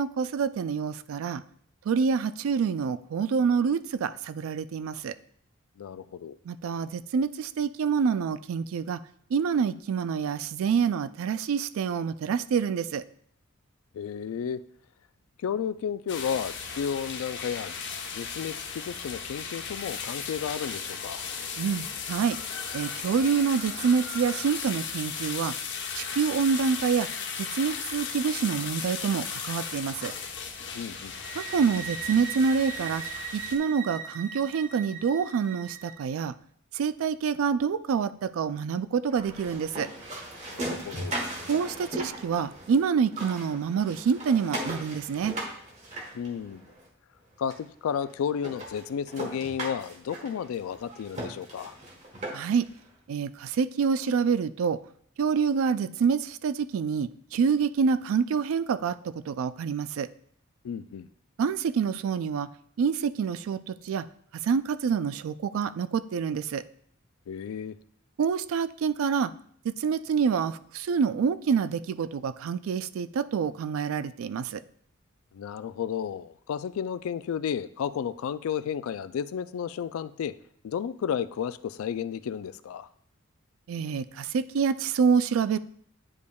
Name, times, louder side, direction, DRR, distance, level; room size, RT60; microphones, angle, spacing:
voice 1, 0.0-1.4 1.8-5.1 6.5-9.0 9.3-13.0 21.6-22.4 22.7-25.6 26.0-27.1 27.4-30.1 31.3-33.0 33.3-36.3 36.7-39.9 41.5-45.4 52.3-52.7 53.1-54.8 55.2-60.1 61.4-62.5 62.8-64.1 64.3-66.6 68.2-69.3 69.6-74.6 83.7-85.6, right 6 dB, 80° right, 13 dB, 0.3 m, -27 dB
voice 2, 5.8-6.4 13.9-14.6 15.4-17.7 18.1-21.2 30.7-31.1 40.5-41.2 46.1-46.7 47.4-51.8 60.6-61.1 67.3-67.8 75.3-80.4 80.6-82.9, left 7 dB, 85° left, 15 dB, 0.3 m, -32 dB
sound 1, 16.1-33.6, left 6 dB, 55° left, 0.8 m, -36 dB
sound 2, 31.1-36.0, right 7 dB, 60° right, 1.0 m, -39 dB
sound 3, 39.1-42.8 43.1-46.8 47.5-47.6 48.0-48.1 48.4-52.7, right 1 dB, 35° right, 1.2 m, -38 dB
9.7 x 5.1 x 2.3 m, 0.62 s
head